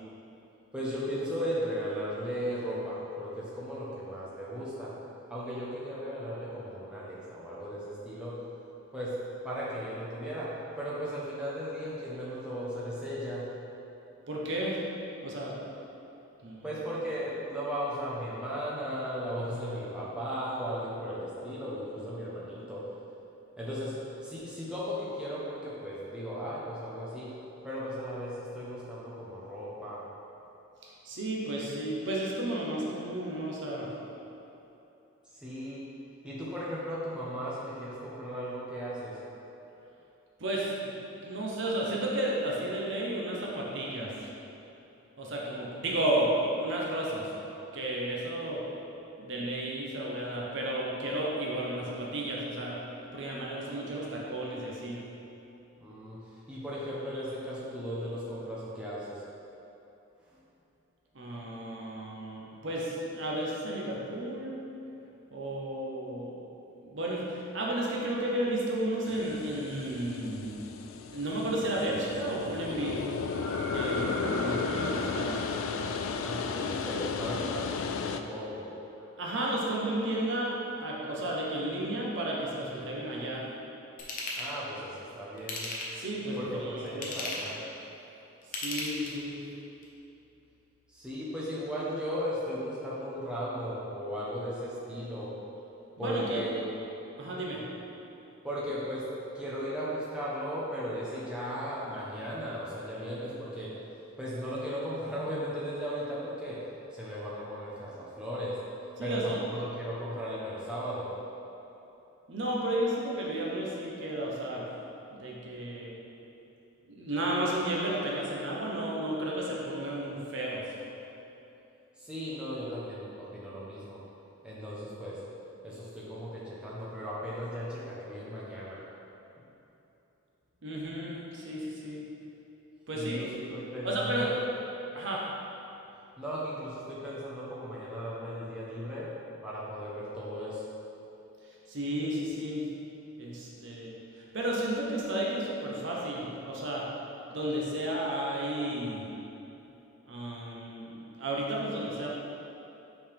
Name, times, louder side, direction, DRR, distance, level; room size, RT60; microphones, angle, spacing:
voice 1, 0.7-4.9 5.3-8.3 8.9-9.1 9.4-10.5 10.8-13.4 16.6-22.8 23.6-23.9 24.2-27.3 27.6-30.0 35.3-35.9 36.2-39.2 55.8-56.2 56.5-59.2 76.1-77.7 78.3-78.7 84.4-85.7 86.4-87.6 90.9-95.3 96.0-96.8 98.4-99.1 99.3-103.7 104.2-106.6 106.9-108.6 109.0-111.1 122.0-124.0 124.4-125.2 125.6-128.8 132.9-134.4 136.2-139.1 139.4-140.6, equal, 5° right, -8 dB, 0.8 m, -36 dB
voice 2, 14.3-14.8 15.2-15.5 16.4-16.8 30.8-33.9 40.4-40.9 41.2-44.3 45.2-47.3 47.7-48.6 49.2-52.8 53.1-55.0 61.1-64.5 65.3-66.4 66.8-70.6 71.1-73.0 73.7-75.4 79.2-83.5 85.9-87.2 88.5-89.3 96.0-96.4 97.2-97.6 109.0-109.4 112.3-114.7 115.1-116.0 116.9-120.6 130.6-132.0 132.9-133.3 133.8-134.3 134.9-135.2 141.7-142.6 143.2-146.9 147.3-149.1 150.1-152.1, right 1 dB, 60° right, -3 dB, 0.9 m, -33 dB
sound 1, 69.0-78.2, left 5 dB, 75° left, 0.3 m, -34 dB
sound 2, 73.3-77.1 79.0-79.1, left 1 dB, 60° left, 1.3 m, -39 dB
Ratchet pawl / Tools, 84.0-84.5 85.4-86.1 86.9-87.6 88.4-89.3 89.8-89.9, left 2 dB, 40° left, 0.8 m, -35 dB
5.8 x 5.0 x 3.4 m, 3.0 s
head